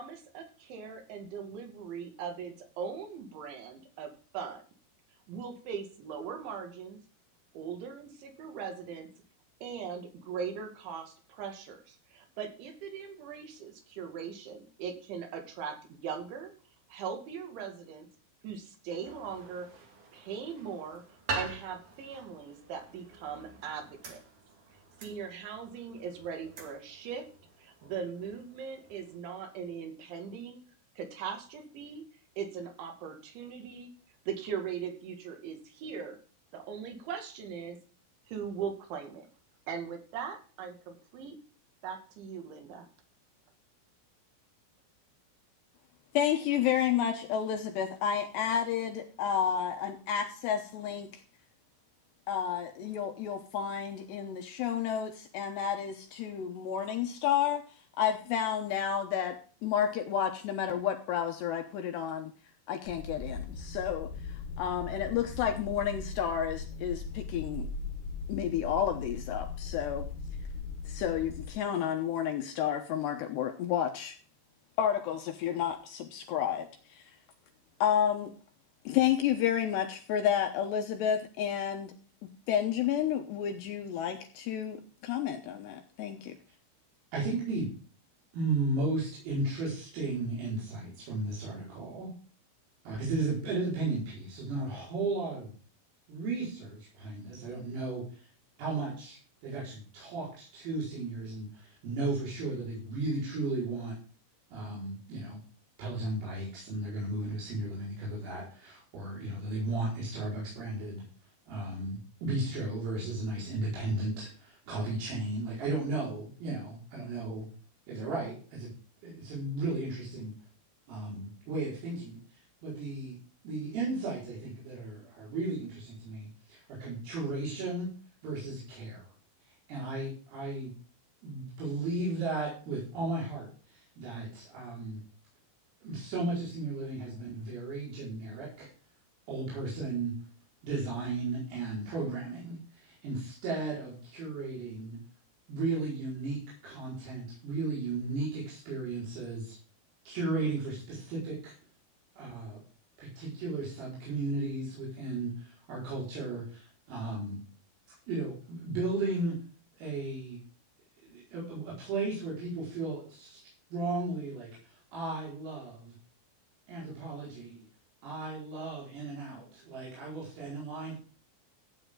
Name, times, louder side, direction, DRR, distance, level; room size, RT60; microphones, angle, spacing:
voice 1, 0.0-4.6 5.3-7.0 7.5-9.1 9.6-16.5 16.9-18.1 18.4-19.7 20.1-21.0 21.3-24.2 25.0-27.3 27.6-30.6 31.0-32.0 32.4-33.9 34.3-36.2 36.5-37.8 38.3-39.3 39.7-41.4 41.8-42.9, right 7 dB, 65° right, 5 dB, 4.3 m, -40 dB
sound 1, 19.0-29.2, right 3 dB, 50° right, 2.8 m, -44 dB
voice 2, 46.1-51.2 52.3-57.6 58.0-59.4 59.6-62.3 62.7-64.1 64.6-67.7 68.3-70.1 70.9-74.2 74.8-77.0 77.8-78.3 78.9-81.9 82.2-86.3, left 9 dB, 75° left, 5 dB, 2.6 m, -31 dB
sound 2, 62.9-71.5, left 4 dB, 60° left, 2.1 m, -39 dB
voice 3, 87.1-87.7 88.3-92.1 92.9-95.6 96.1-98.2 98.6-104.0 104.5-105.4 105.8-111.0 111.5-117.5 117.9-118.7 119.0-120.3 120.9-122.2 122.6-123.2 123.4-127.9 128.2-129.0 129.7-130.7 131.2-135.0 135.8-138.7 139.3-140.1 140.6-145.0 145.5-149.6 150.1-151.5 152.2-152.6 153.0-157.4 158.1-159.4 159.8-160.4 161.0-163.4 163.7-165.9 166.7-167.7 168.0-170.9, right 2 dB, 85° right, -7 dB, 7.7 m, -35 dB
15.0 x 9.1 x 3.8 m, 0.40 s
omnidirectional pair, 5.9 m